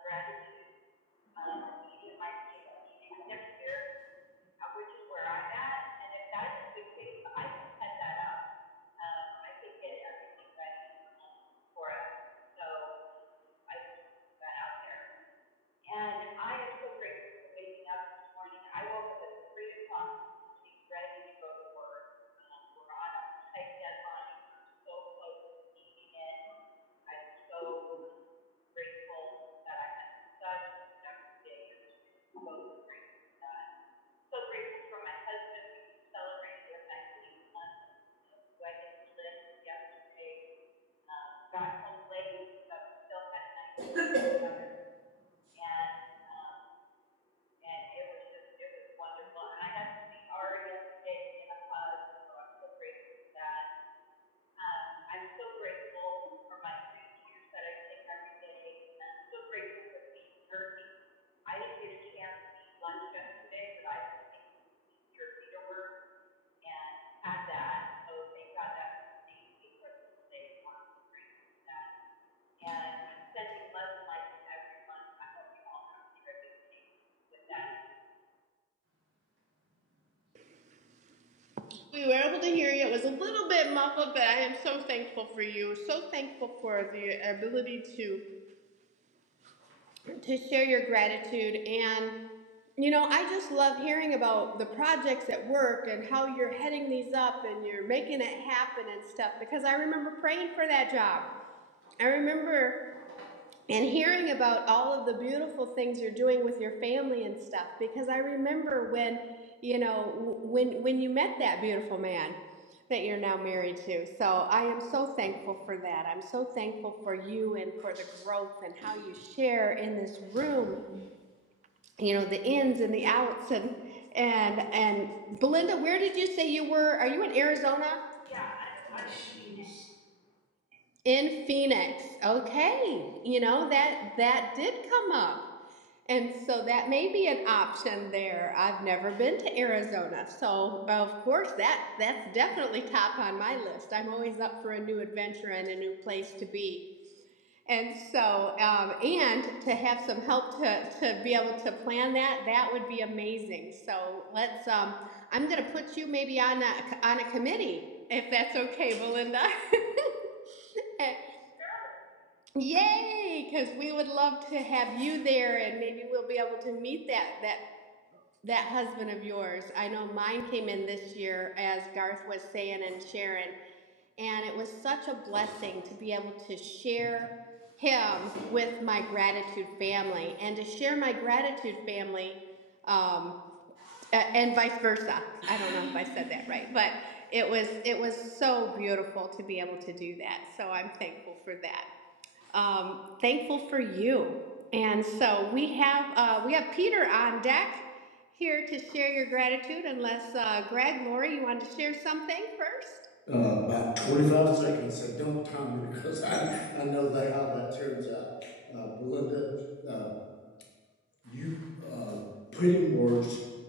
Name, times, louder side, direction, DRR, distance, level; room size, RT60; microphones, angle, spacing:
voice 1, 0.0-0.6 1.3-3.8 4.6-7.5 7.8-8.4 9.0-10.1 10.6-10.9 11.2-11.3 11.8-12.1 12.6-13.0 13.7-13.8 14.4-15.0 15.8-17.1 17.5-18.0 18.4-19.3 19.5-20.1 20.5-22.0 22.4-23.3 23.5-24.3 24.9-25.3 25.8-26.6 27.1-27.2 27.5-28.0 28.7-29.3 29.6-30.0 30.4-30.8 31.0-31.2 31.4-31.8 32.3-32.6 32.9-33.0 33.4-33.6 34.3-35.7 36.1-37.7 38.6-38.7 39.2-39.4 39.6-39.8 40.1-40.4 41.1-42.4 42.7-42.8 43.1-43.7 45.5-45.9 46.3-46.6 47.6-50.8 51.0-52.0 52.3-52.9 53.3-53.6 54.6-59.7 59.9-60.9 61.4-64.1 65.1-65.9 66.6-66.9 67.2-68.9 69.3-69.9 70.3-70.8 71.1-71.2 71.7-71.9 72.6-76.0 76.2-76.3 76.7-76.8 77.5-77.8 128.3-129.7 161.6-161.9, left 2 dB, 25° left, -1 dB, 1.4 m, -43 dB
voice 2, 43.8-44.4 72.6-72.7 89.6-89.7 101.2-101.3 101.8-101.9 103.1-103.3 103.6-103.8 117.8-118.2 118.8-118.9 120.2-120.4 120.9-121.0 128.9-129.9 142.4-142.5 172.9-173.0 175.5-175.6 178.3-178.5 179.9-180.0 183.8-184.1 185.4-186.7 192.4-192.5 211.2-211.7 212.0-212.2, right 1 dB, 80° right, -6 dB, 1.9 m, -39 dB
voice 3, 81.7-88.2 90.1-92.1 92.8-101.3 102.0-102.8 103.7-109.2 109.6-112.3 112.9-115.4 115.7-120.8 122.0-128.0 131.0-135.4 136.1-146.8 147.7-157.8 158.1-161.2 162.5-167.6 168.4-173.5 174.2-177.3 177.8-182.3 182.9-183.3 184.1-191.1 191.5-191.9 192.5-194.4 194.7-197.8 198.4-202.9, right 4 dB, 40° right, 10 dB, 0.5 m, -30 dB
voice 4, 203.3-209.4 209.8-210.1 211.2-212.2 212.5-213.4, left 1 dB, 60° left, -2 dB, 2.1 m, -29 dB
9.0 x 6.2 x 5.2 m, 1.4 s
head